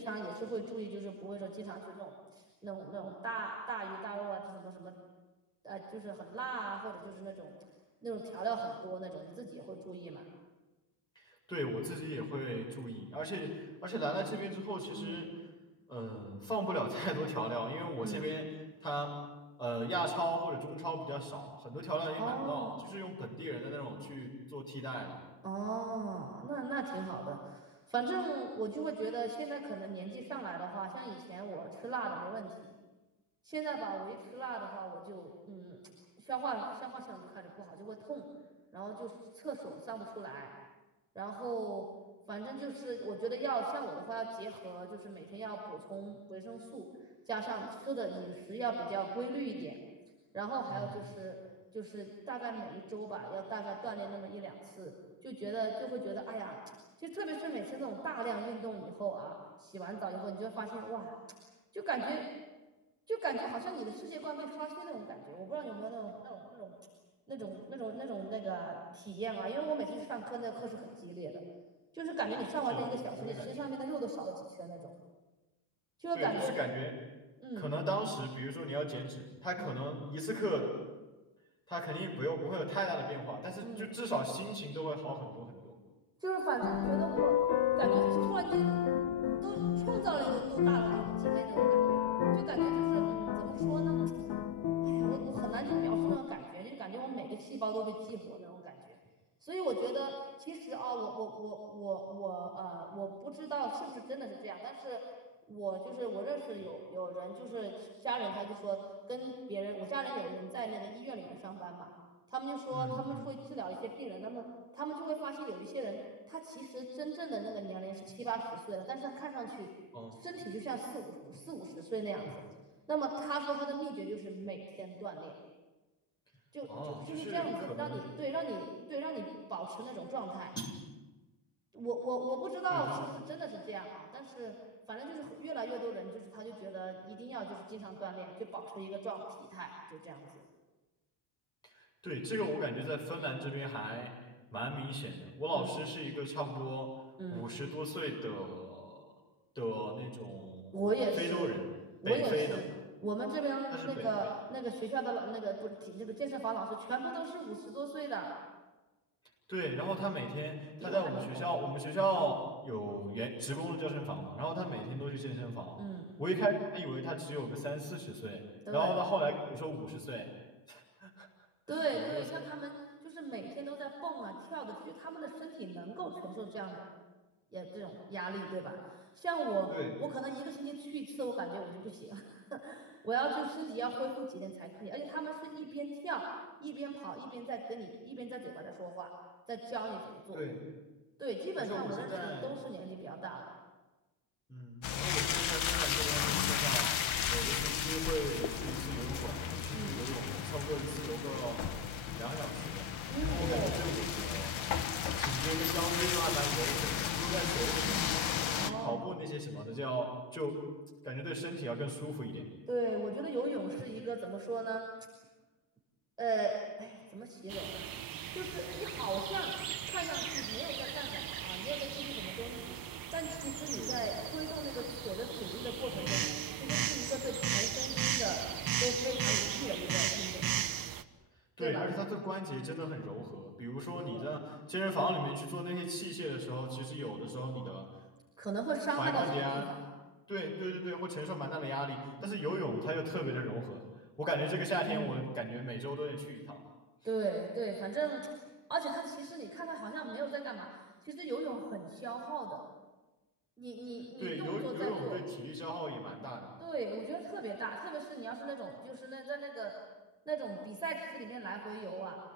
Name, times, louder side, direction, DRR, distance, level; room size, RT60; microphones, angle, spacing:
voice 1, 0.0-4.9 5.6-7.5 8.0-10.2 14.9-15.2 18.0-18.3 22.2-22.7 25.4-32.7 33.4-35.8 36.2-38.3 38.7-40.5 41.1-41.8 42.3-46.9 47.3-49.8 50.3-51.3 51.7-54.9 55.2-56.6 57.0-61.1 61.7-62.2 63.1-66.7 67.3-71.4 71.9-74.9 76.0-76.6 77.4-77.7 79.6-79.7 83.6-83.9 86.2-87.4 87.8-88.7 89.4-92.0 92.3-94.0 94.8-99.0 99.4-105.0 105.5-108.8 109.1-111.9 112.3-114.5 114.7-116.0 116.3-119.7 120.1-122.3 122.9-125.3 126.5-130.5 131.7-134.5 134.9-140.3 145.5-145.7 147.2-147.4 150.7-151.5 152.0-152.7 153.0-158.3 160.8-161.5 165.8-166.1 168.6-168.9 171.7-172.8 173.0-176.9 177.5-179.7 180.0-186.3 186.6-189.1 189.5-190.4 191.2-193.4 199.7-199.9 203.1-203.8 207.8-208.0 208.6-209.0 212.7-214.9 216.2-217.9 218.3-219.5 219.9-222.8 223.1-226.2 226.5-228.4 228.8-230.4 231.6-231.9 234.1-234.3 238.4-239.8 242.2-242.4 244.9-245.2 247.0-248.4 248.7-252.6 253.6-255.2 256.6-259.7 260.3-262.2, right 4 dB, 10° right, -5 dB, 5.8 m, -39 dB
voice 2, 11.1-15.3 15.9-18.5 18.8-19.2 19.6-25.2 50.7-51.0 72.7-73.5 76.1-76.9 77.6-80.8 81.7-85.8 112.7-113.2 119.9-120.2 126.7-128.0 130.6-130.7 132.7-133.1 141.6-144.2 144.5-147.0 147.3-149.1 149.5-150.7 151.2-151.7 152.0-152.6 153.7-154.3 159.5-165.8 166.2-168.4 168.7-170.3 170.7-171.3 171.7-172.2 179.7-179.9 190.3-190.6 191.6-192.5 194.5-201.7 202.2-202.9 203.2-204.6 205.2-208.1 208.4-210.7 211.0-212.4 223.7-224.0 231.6-237.9 239.0-239.7 240.3-243.8 244.2-246.6 254.2-256.5, right 1 dB, 10° left, 1 dB, 8.0 m, -37 dB
sound 1, 86.6-96.2, left 11 dB, 55° left, 1.2 m, -31 dB
sound 2, 194.8-208.7, left 9 dB, 80° left, 1.9 m, -34 dB
sound 3, 217.5-231.0, right 11 dB, 45° right, 1.3 m, -37 dB
28.0 x 19.5 x 9.7 m, 1.1 s
cardioid pair, 145°, 47 cm